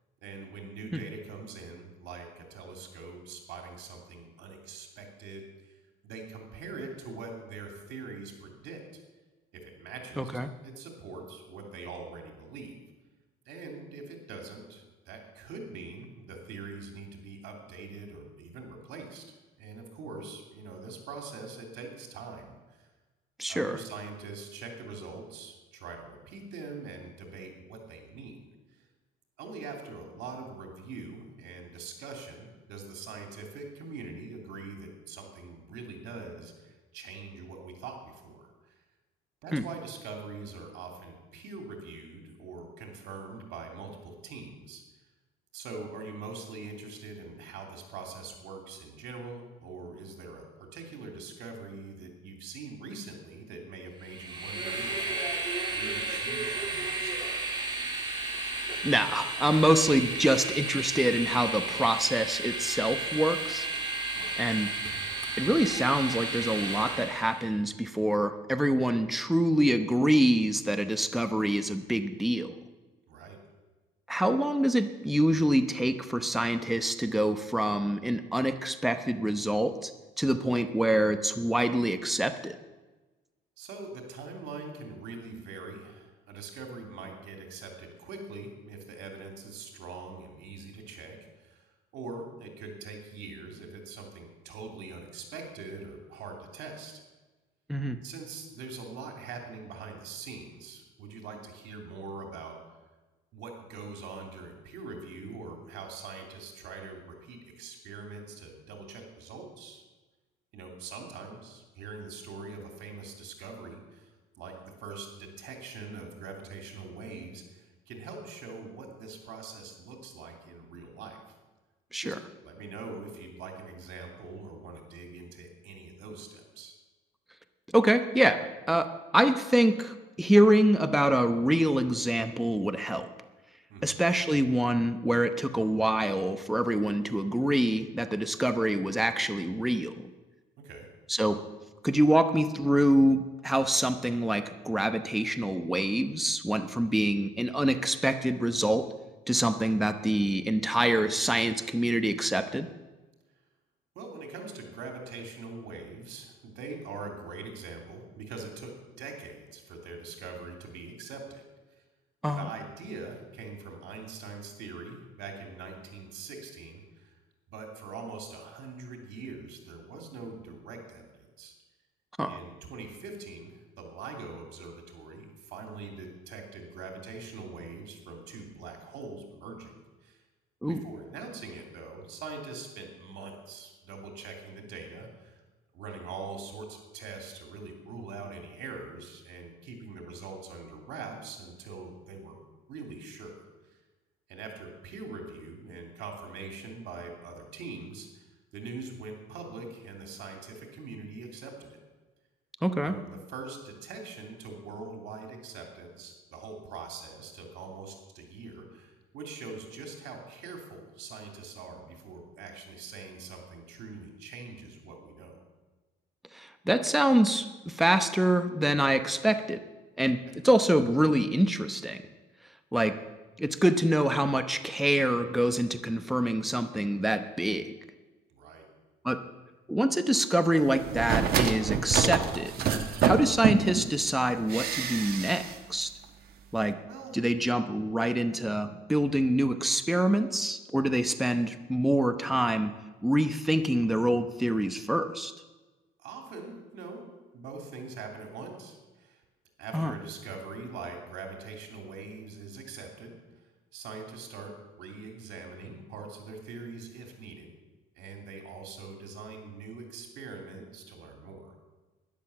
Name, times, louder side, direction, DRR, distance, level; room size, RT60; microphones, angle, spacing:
voice 1, 0.2-9.0 9.5-12.8 13.4-22.9 23.5-28.9 29.4-38.7 39.4-44.8 45.5-57.4 64.1-64.4 73.1-73.4 83.6-97.0 98.0-102.6 103.3-109.9 110.5-114.1 114.4-121.4 122.0-126.7 133.7-134.0 140.6-140.9 153.9-161.4 161.8-161.9 162.3-167.1 167.5-171.5 172.2-179.7 180.0-180.2 180.7-185.4 185.7-192.4 192.7-193.8 194.3-201.8 202.8-215.4 228.3-228.7 236.9-237.2 246.0-247.0 247.3-249.2 249.6-257.5 258.0-261.6, right 4 dB, 85° right, 3 dB, 3.0 m, -43 dB
voice 2, 10.2-10.5 23.4-23.8 39.5-39.6 58.5-63.7 64.4-64.7 65.4-72.6 74.1-79.9 80.2-82.6 97.7-98.0 121.9-122.2 127.7-133.1 133.8-139.9 141.1-141.4 141.8-148.9 149.3-152.7 162.2-162.5 172.2-172.3 180.6-180.8 202.6-203.0 216.3-219.6 220.0-220.2 220.4-222.0 222.7-223.0 223.4-227.7 229.0-229.2 229.7-232.7 233.0-235.4 235.7-235.9 236.5-236.8 237.1-242.7 243.0-245.3 249.7-249.9, right 1 dB, ahead, 8 dB, 0.8 m, -26 dB
Train, 54.0-67.5, right 2 dB, 25° right, 2.6 m, -33 dB
sound 1, 230.8-233.9 234.5-235.6 235.8-235.9, right 7 dB, 65° right, 1.2 m, -27 dB
12.5 x 11.0 x 7.2 m, 1.2 s
cardioid pair, 110°, 17 cm